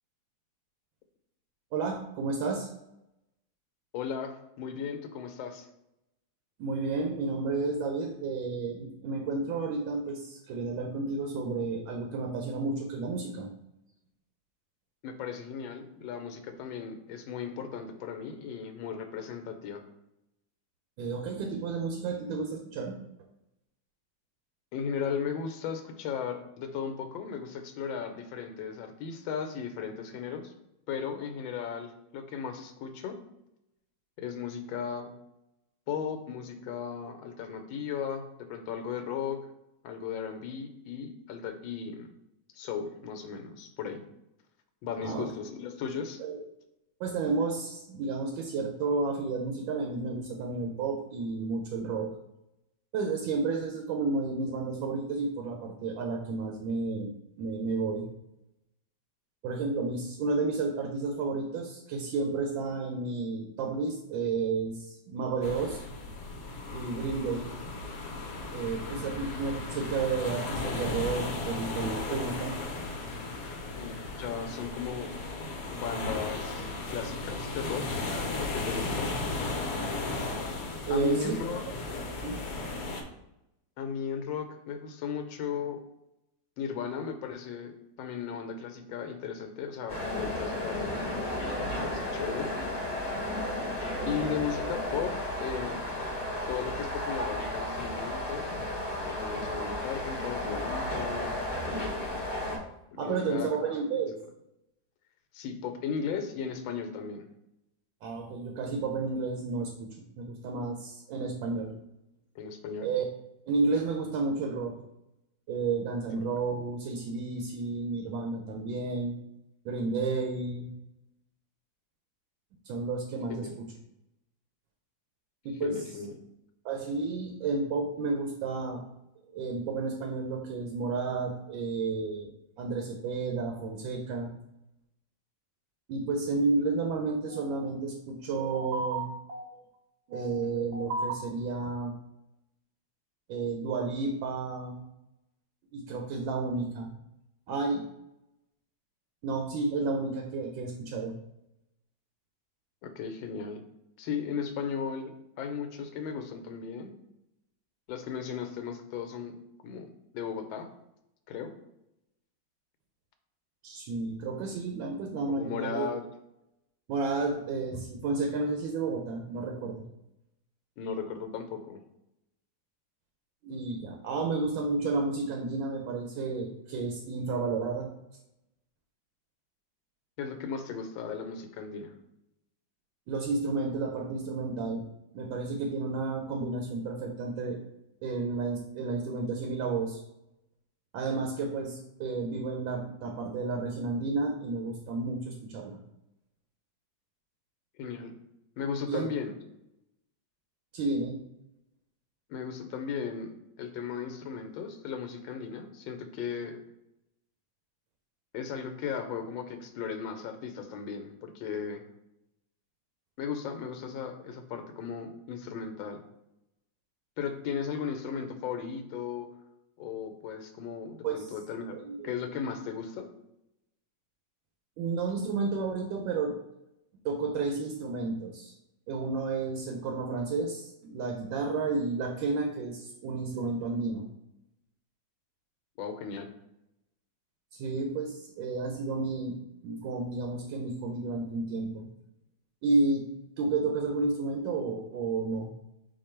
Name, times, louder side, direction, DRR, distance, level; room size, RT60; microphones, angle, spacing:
voice 1, 1.7-2.7 6.6-13.5 21.0-23.0 45.0-45.3 46.2-46.4 47.0-52.1 52.9-58.1 59.4-65.9 66.7-67.5 68.5-72.6 80.8-81.6 82.1-82.4 103.0-104.2 108.0-109.9 110.2-111.7 112.8-113.0 113.5-114.8 115.5-119.2 119.6-120.7 122.6-123.7 125.4-125.8 126.6-128.8 129.3-134.3 135.9-139.7 140.1-141.9 143.3-144.8 145.7-146.9 147.5-147.9 149.2-151.2 163.6-165.9 166.9-169.8 173.4-177.9 183.1-184.8 185.1-187.6 188.0-190.0 190.9-195.8 198.9-199.1 200.7-201.2 221.0-221.3 221.8-222.1 224.8-226.4 227.0-228.5 228.9-234.1 237.6-241.9 242.6-243.1 243.4-245.5, right 3 dB, 80° right, 3 dB, 1.3 m, -31 dB
voice 2, 3.9-5.7 15.0-19.8 24.7-30.5 30.9-33.2 34.2-35.1 35.9-39.4 39.8-42.1 42.5-44.0 44.8-46.2 73.7-75.1 75.7-77.9 78.4-79.1 80.9-81.6 83.8-85.8 86.6-90.9 91.8-92.5 94.1-95.8 96.5-98.5 99.0-101.4 102.9-103.7 105.3-107.2 112.4-112.9 123.3-123.6 125.6-126.2 152.8-153.6 154.0-156.9 157.9-159.4 159.6-159.9 160.1-160.7 161.3-161.5 165.3-166.0 170.8-171.8 180.2-181.9 197.8-198.1 198.6-199.3 202.3-206.6 208.3-211.8 213.2-216.0 217.2-219.3 219.8-221.8 222.0-223.1 235.8-236.3, left 7 dB, 85° left, 7 dB, 1.4 m, -36 dB
sound 1, 65.4-83.0, left 2 dB, 65° left, 1.1 m, -35 dB
sound 2, 89.9-102.6, left 1 dB, 35° left, 0.7 m, -33 dB
4.5 x 2.6 x 4.3 m, 0.86 s
omnidirectional pair, 2.1 m